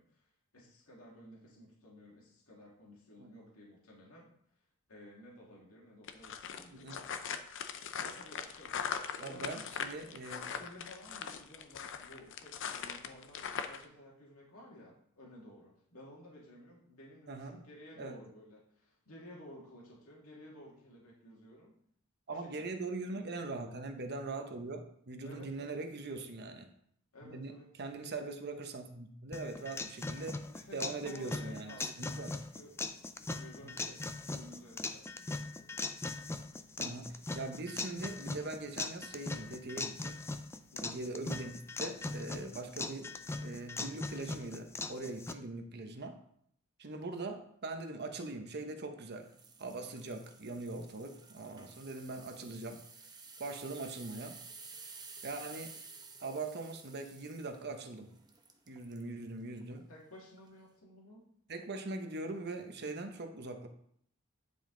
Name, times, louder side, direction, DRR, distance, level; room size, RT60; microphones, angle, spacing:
voice 1, 0.0-4.3 4.9-7.2 7.9-8.8 9.1-9.9 10.6-21.8 22.3-22.8 25.2-25.8 27.1-27.7 30.5-35.1 40.7-41.0 59.9-61.2, left 1 dB, 75° left, -3 dB, 2.3 m, -54 dB
sound 1, 6.0-13.8, left 7 dB, 60° left, 0.6 m, -40 dB
voice 2, 9.2-10.5 17.3-17.6 18.0-18.2 22.3-26.7 27.2-30.4 30.7-32.3 33.6-33.8 36.8-40.2 40.8-41.5 41.8-43.1 43.4-46.2 46.8-49.3 49.6-52.8 53.4-54.4 55.2-55.7 56.2-58.1 58.7-59.9 61.5-63.7, right 3 dB, 50° right, 6 dB, 1.0 m, -41 dB
sound 2, 29.3-45.3, left 3 dB, 10° left, 0.4 m, -40 dB
sound 3, 49.2-59.1 59.6-59.8 60.4-60.5, right 4 dB, 20° right, 0.8 m, -53 dB
9.5 x 5.2 x 3.9 m, 0.66 s
head